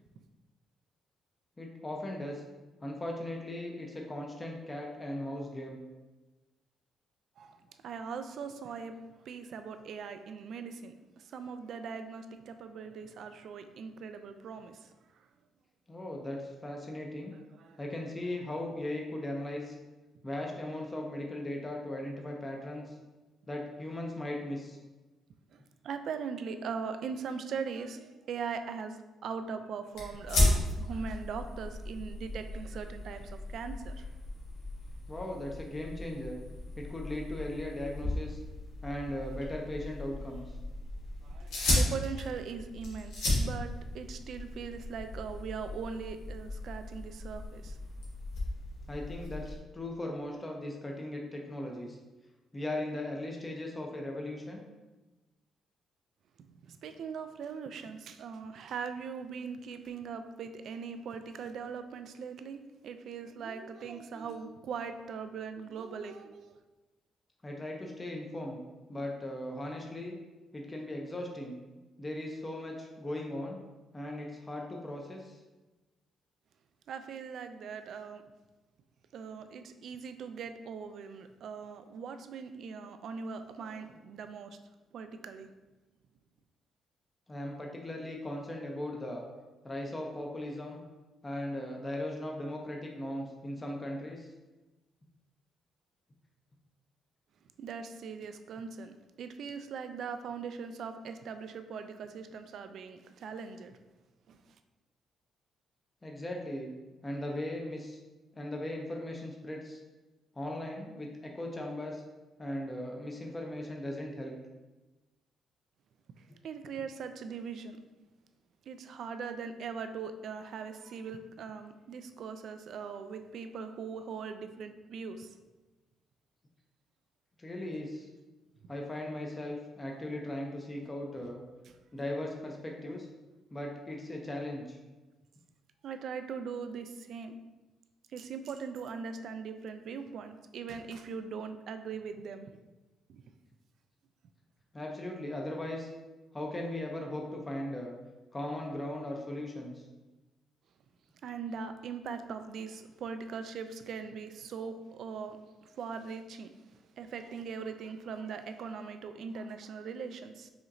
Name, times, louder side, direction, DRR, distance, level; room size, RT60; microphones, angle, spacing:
voice 1, 1.6-2.4 2.8-5.8 15.9-17.3 17.8-19.8 20.2-23.0 23.5-24.8 35.1-36.4 36.8-38.4 38.8-40.5 48.9-52.0 52.5-54.6 67.4-68.6 68.9-70.2 70.5-71.6 72.0-73.6 73.9-75.4 87.3-89.3 89.6-90.8 91.2-94.3 106.0-106.7 107.0-108.0 108.4-109.8 110.3-112.0 112.4-114.4 127.4-128.1 128.7-131.4 131.9-133.1 133.5-134.8 144.7-145.9 146.3-148.0 148.3-149.8, left 1 dB, 20° left, 0 dB, 0.6 m, -38 dB
voice 2, 7.4-14.9 17.5-17.8 22.8-23.0 25.5-34.0 41.2-47.8 56.4-66.6 76.9-78.2 79.1-84.6 84.9-85.5 97.6-103.8 104.3-104.4 116.2-117.8 118.7-125.4 135.8-137.3 138.1-142.6 143.1-143.2 151.2-160.5, right 6 dB, 70° right, 8 dB, 0.3 m, -41 dB
sound 1, 29.9-49.6, left 1 dB, 85° left, 1.2 m, -35 dB
4.9 x 2.9 x 2.6 m, 1.1 s
cardioid pair, 90°, 0 cm